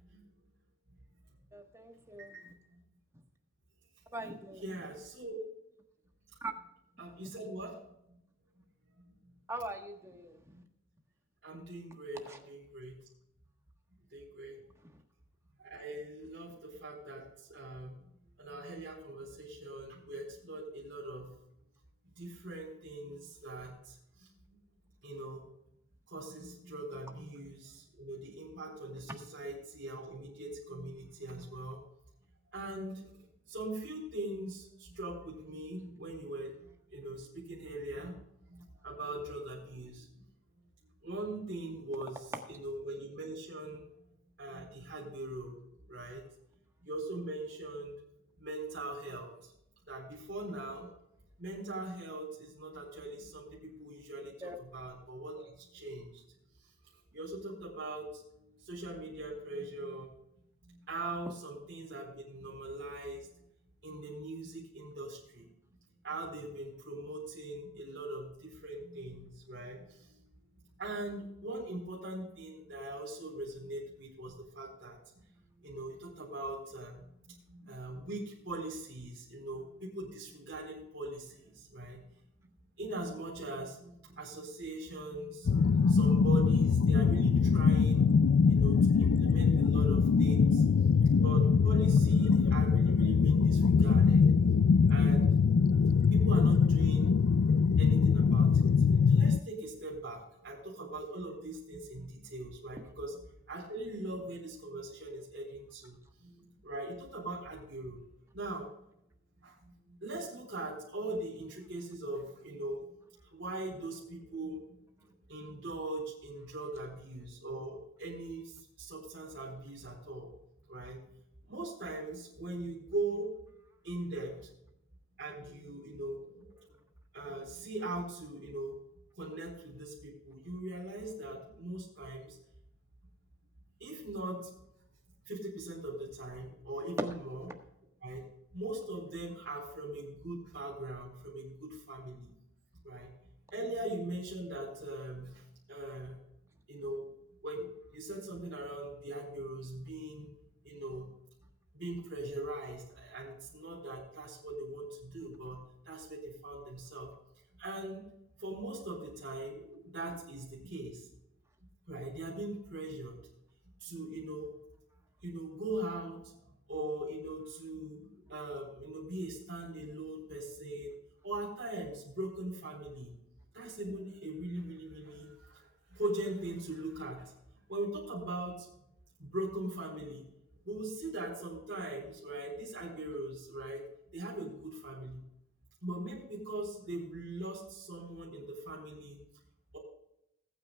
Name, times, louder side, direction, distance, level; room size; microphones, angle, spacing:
voice 1, 1.5-2.3 4.1-4.7 6.4-6.5 9.5-10.5 12.3-12.4 54.4-54.6 137.0-137.1, right 1 dB, 15° right, 1.4 m, -40 dB
voice 2, 2.2-2.6 4.6-5.4 7.0-7.8 10.5-10.6 11.4-13.0 14.1-14.5 15.6-17.9 18.4-21.3 22.2-24.3 25.0-25.4 26.1-31.8 32.5-38.2 38.5-40.1 41.0-43.8 44.4-46.2 46.8-48.0 48.4-49.5 49.9-50.9 51.4-56.2 57.1-60.1 60.7-63.3 63.8-65.5 66.0-70.2 70.8-75.0 75.6-82.0 82.8-88.1 88.5-90.6 91.2-94.2 94.9-95.3 96.1-97.1 97.8-98.6 99.1-103.2 103.5-108.0 108.3-108.7 109.4-113.0 113.3-114.8 115.3-120.3 120.7-121.0 121.4-123.3 123.8-124.4 125.2-126.7 127.1-128.7 129.1-132.4 133.8-134.5 135.3-137.5 138.0-138.2 138.5-142.3 142.8-143.1 143.5-146.2 146.7-147.1 147.4-150.3 150.6-151.1 151.7-157.1 157.6-158.0 158.4-161.1 161.9-163.2 163.8-164.5 165.2-166.4 166.7-170.9 171.2-173.1 173.5-177.3 177.7-178.7 179.2-180.2 180.6-183.8 184.1-185.2 185.8-189.2, right 1 dB, 60° right, 4.1 m, -41 dB
sound 1, 85.5-99.4, left 5 dB, 85° left, 0.4 m, -24 dB
21.0 x 9.1 x 2.3 m
head